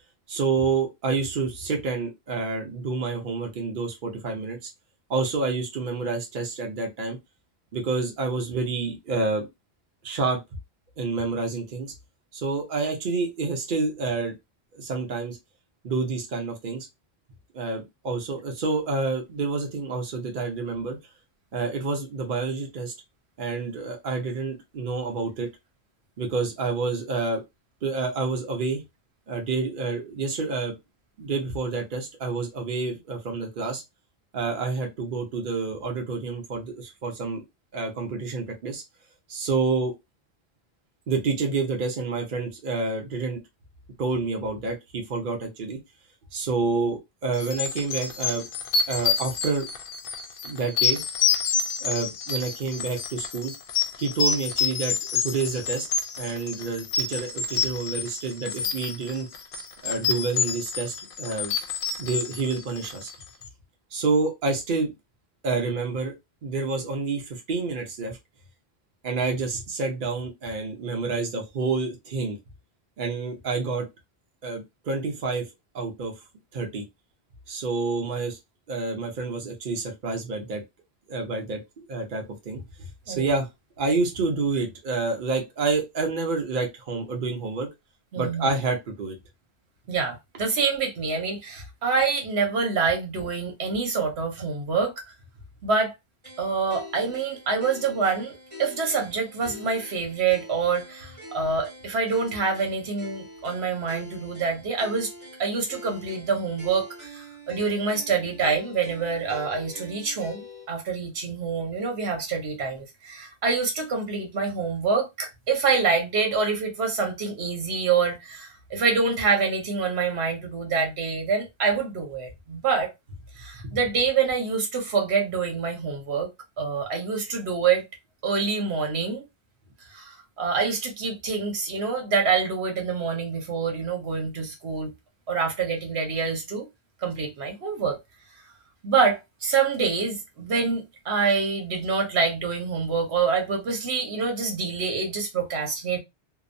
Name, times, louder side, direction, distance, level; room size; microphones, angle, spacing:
voice 1, 0.3-4.7 5.1-7.2 7.7-9.5 10.0-10.4 11.0-11.9 12.3-14.3 14.7-15.4 15.8-16.9 17.5-21.0 21.5-22.9 23.4-25.5 26.2-27.4 27.8-28.8 29.3-30.8 31.2-33.8 34.3-37.4 37.7-38.8 39.3-39.9 41.1-43.4 44.0-45.8 46.3-48.5 48.9-49.7 50.4-51.0 51.8-53.5 54.0-54.9 55.2-55.9 56.2-59.3 59.8-61.5 62.0-63.1 63.9-64.9 65.4-66.1 66.4-68.2 69.0-72.4 73.0-73.9 74.4-75.5 75.7-76.1 76.5-76.8 77.5-78.4 78.7-80.6 81.1-83.5 83.8-87.7 88.2-89.2 123.6-123.8, right 4 dB, 55° right, 0.9 m, -28 dB
sound 1, 47.4-63.2, left 6 dB, 65° left, 0.7 m, -28 dB
voice 2, 88.1-88.5 89.9-95.1 95.6-95.9 96.4-98.3 98.6-105.1 105.4-122.9 123.4-126.3 126.6-127.8 128.2-129.2 129.9-134.9 135.3-136.7 137.0-138.0 138.8-146.0, right 5 dB, 75° right, 1.1 m, -26 dB
sound 2, 96.2-110.7, left 1 dB, 15° right, 1.1 m, -44 dB
2.8 x 2.0 x 2.5 m
omnidirectional pair, 1.1 m